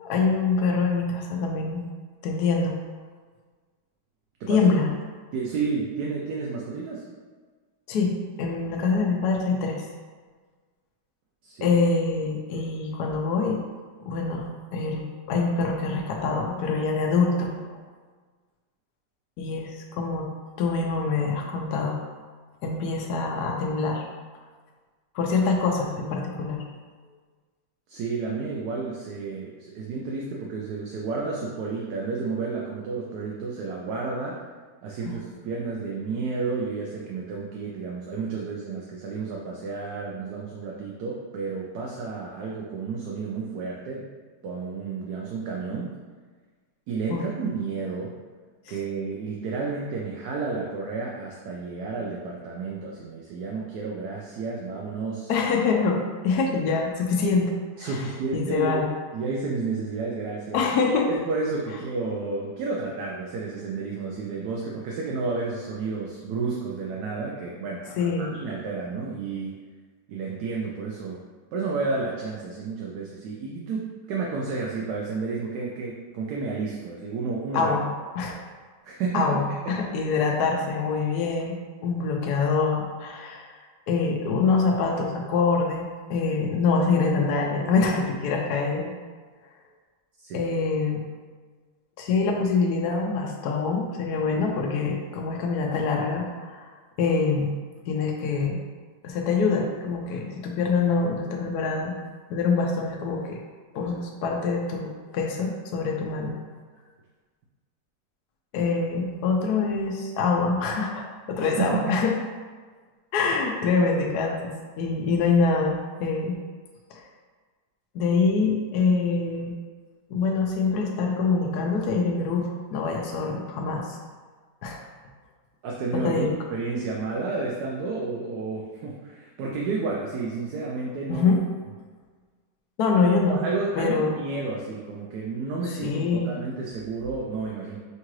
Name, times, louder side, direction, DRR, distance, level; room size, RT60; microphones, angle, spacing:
voice 1, 0.0-1.8 2.2-2.8 4.5-4.9 7.9-9.9 11.6-13.6 14.0-17.5 19.4-20.3 20.6-22.0 22.6-24.0 25.1-26.6 47.1-47.3 48.7-48.8 55.3-56.0 56.2-58.0 58.3-58.9 60.5-61.1 68.0-68.3 77.5-77.8 78.2-78.3 79.1-81.6 81.8-83.5 83.9-88.9 90.3-91.0 92.0-96.7 97.0-97.5 97.9-98.6 99.0-101.9 102.3-103.4 103.7-106.4 108.5-112.1 113.1-116.4 116.9-117.0 117.9-119.6 120.1-124.0 124.6-124.8 125.9-126.3 131.1-131.4 132.8-133.4 133.8-134.1 135.8-136.3, left 4 dB, 70° left, 0 dB, 1.0 m, -25 dB
voice 2, 5.3-7.0 11.4-11.8 27.9-34.3 34.8-44.1 44.4-46.0 46.9-48.1 48.7-55.3 57.8-58.8 59.1-60.6 61.1-69.6 70.1-71.2 71.5-77.8 78.8-79.4 79.6-79.8 90.2-90.5 111.6-112.0 125.6-126.3 126.5-131.3 133.3-137.8, right 4 dB, 75° right, -2 dB, 1.0 m, -31 dB
5.5 x 2.4 x 3.0 m, 1.5 s
omnidirectional pair, 1.9 m